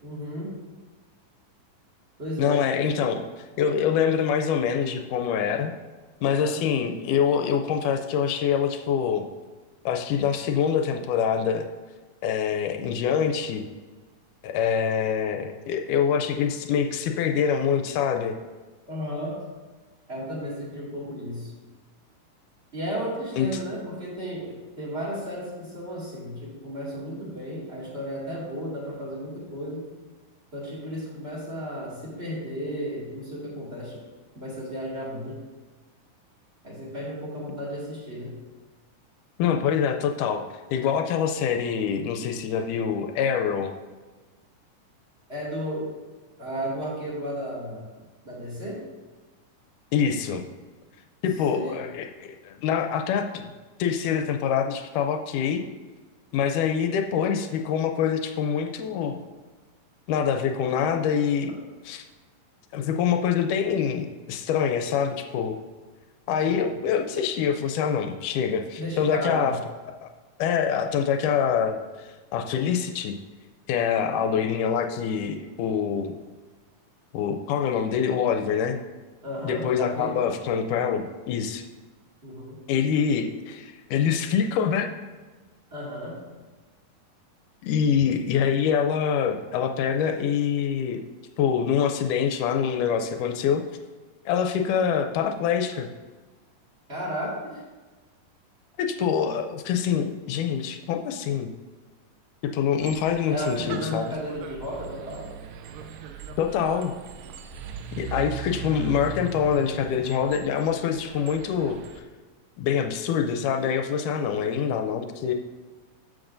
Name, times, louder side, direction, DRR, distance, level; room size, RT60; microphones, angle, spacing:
voice 1, 0.0-0.6 2.2-2.9 6.2-6.6 18.9-19.4 20.1-21.5 22.7-29.8 30.5-34.0 34.3-35.4 36.6-38.3 45.3-45.9 46.4-47.9 48.2-48.8 51.5-51.8 66.4-66.8 68.8-69.6 74.0-74.4 79.2-80.2 82.2-82.6 85.7-86.1 96.9-97.6 103.3-105.3 114.2-114.6, equal, 20° right, -6 dB, 1.9 m, -34 dB
voice 2, 2.4-3.3 3.6-5.7 6.2-9.3 9.9-11.7 12.2-13.7 14.4-18.4 23.4-23.6 39.4-40.4 40.7-43.7 49.9-50.4 51.2-53.5 53.8-55.6 56.3-59.2 60.1-61.6 61.9-62.0 62.7-65.6 66.3-69.6 70.0-70.1 70.4-73.2 73.7-76.2 77.1-78.8 79.4-81.6 82.7-84.9 87.6-91.0 91.4-93.6 94.3-95.9 98.8-101.5 102.4-104.1 106.4-106.9 107.9-111.8 112.6-115.3, left 7 dB, 80° left, 6 dB, 2.0 m, -25 dB
sound 1, 102.8-112.0, right 6 dB, 80° right, 2.2 m, -39 dB
12.0 x 6.6 x 2.6 m, 1.3 s
omnidirectional pair, 3.9 m